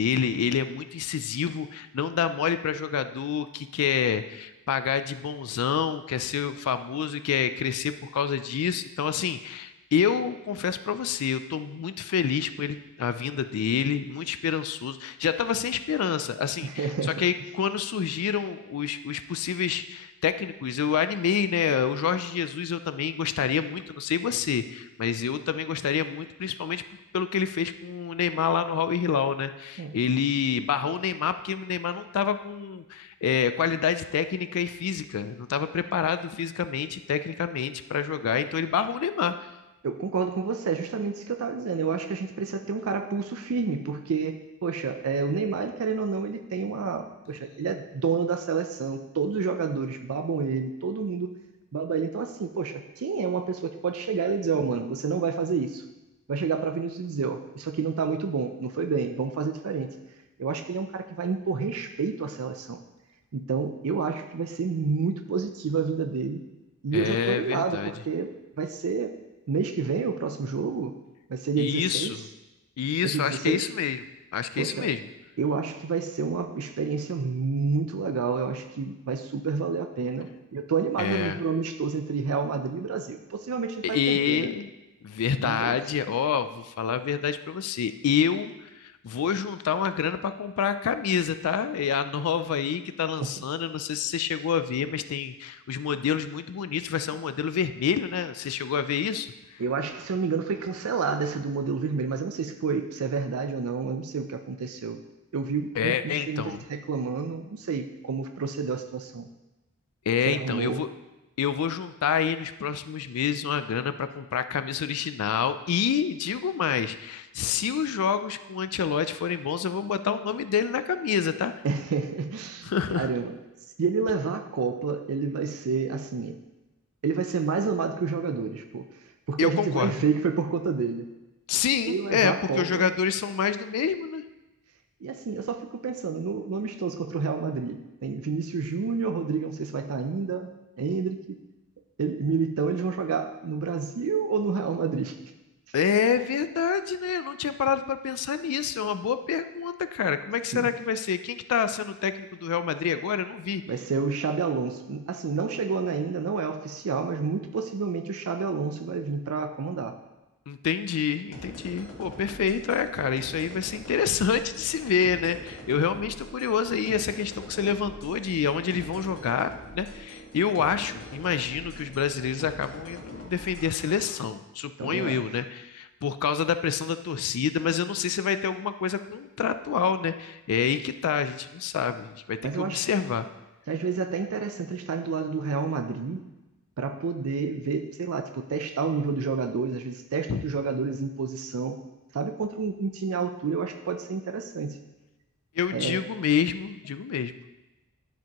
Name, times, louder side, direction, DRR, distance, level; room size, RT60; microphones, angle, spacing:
voice 1, 0.0-26.8 27.1-39.3 66.9-67.9 71.6-72.2 72.8-74.0 74.3-75.0 81.0-81.4 83.8-84.7 85.0-99.6 105.8-106.6 110.1-110.9 111.4-121.5 122.6-123.1 129.4-129.9 131.5-134.2 145.7-153.6 160.5-183.2 190.3-190.4 195.6-197.4, left 7 dB, 90° left, 12 dB, 0.4 m, -27 dB
voice 2, 16.6-17.2 29.8-30.0 39.8-51.3 51.7-55.8 56.3-59.9 60.4-62.8 63.3-66.4 66.8-69.2 69.5-70.9 71.3-72.2 73.0-73.7 74.6-74.9 75.4-84.5 85.4-85.8 93.2-93.3 99.6-105.0 105.3-109.3 110.3-110.9 121.6-123.3 123.8-126.4 127.0-128.8 129.3-131.1 131.9-132.9 135.0-140.5 140.8-141.2 142.0-145.1 150.5-150.7 153.7-159.9 174.8-175.3 182.4-182.9 183.7-186.2 186.8-191.8 192.1-194.8 195.7-196.0, right 5 dB, 75° right, 7 dB, 0.5 m, -29 dB
sound 1, 161.3-174.2, equal, 70° left, 1.7 m, -44 dB
12.5 x 5.2 x 3.0 m, 1.0 s
head